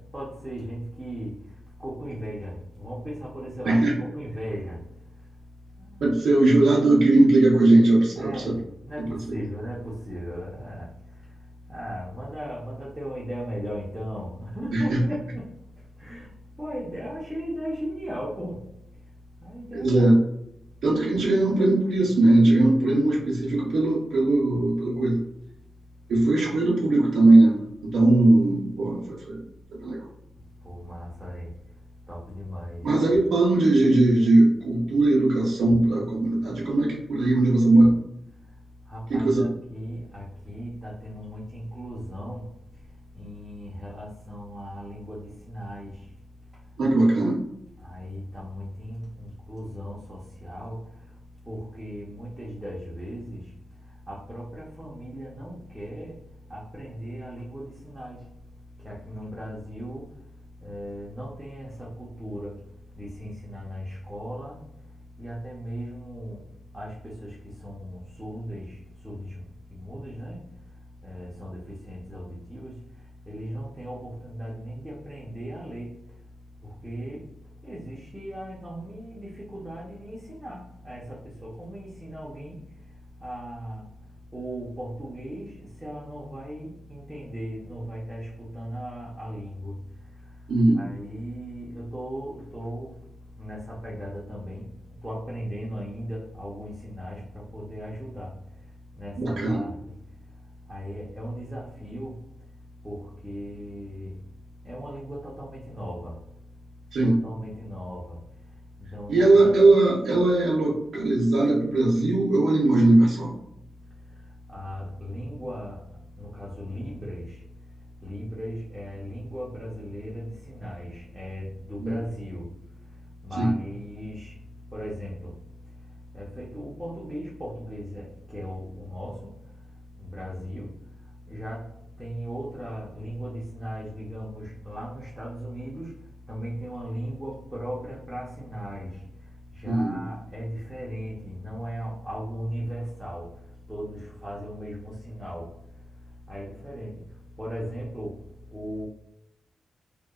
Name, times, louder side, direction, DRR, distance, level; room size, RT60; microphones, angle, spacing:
voice 1, 0.0-1.4 1.8-4.8 5.8-6.0 8.2-11.3 11.7-15.5 16.0-18.6 19.4-20.0 30.6-31.5 32.1-32.8 38.9-42.5 43.1-46.1 47.8-50.8 51.5-53.5 53.9-56.2 56.5-58.3 58.8-60.1 60.6-62.6 63.0-64.6 65.2-66.5 66.7-70.4 71.0-76.0 76.6-77.2 77.6-82.6 83.2-83.8 84.3-89.8 90.3-93.0 93.4-94.6 95.0-98.3 98.9-99.8 100.7-102.2 102.8-104.2 104.6-106.2 107.0-108.2 108.8-109.5 114.1-114.2 114.5-115.8 116.2-117.4 118.0-122.5 123.2-124.4 124.6-125.3 126.1-129.3 130.0-130.7 131.3-131.7 132.0-139.1 139.5-143.3 143.7-145.5 146.3-147.0 147.4-148.2 148.5-148.9, equal, 15° right, -6 dB, 0.5 m, -37 dB
voice 2, 3.6-4.0 6.0-8.6 9.0-9.4 14.7-15.0 19.7-20.1 20.8-25.2 26.1-29.4 29.8-30.0 32.8-38.0 39.1-39.5 46.8-47.4 90.5-90.8 99.2-99.6 106.9-107.2 109.1-113.4 121.8-121.9 123.3-123.5 139.7-140.0, right 2 dB, 90° right, -5 dB, 0.5 m, -20 dB
2.7 x 2.1 x 2.2 m, 0.83 s
wide cardioid pair, 110°, 0 cm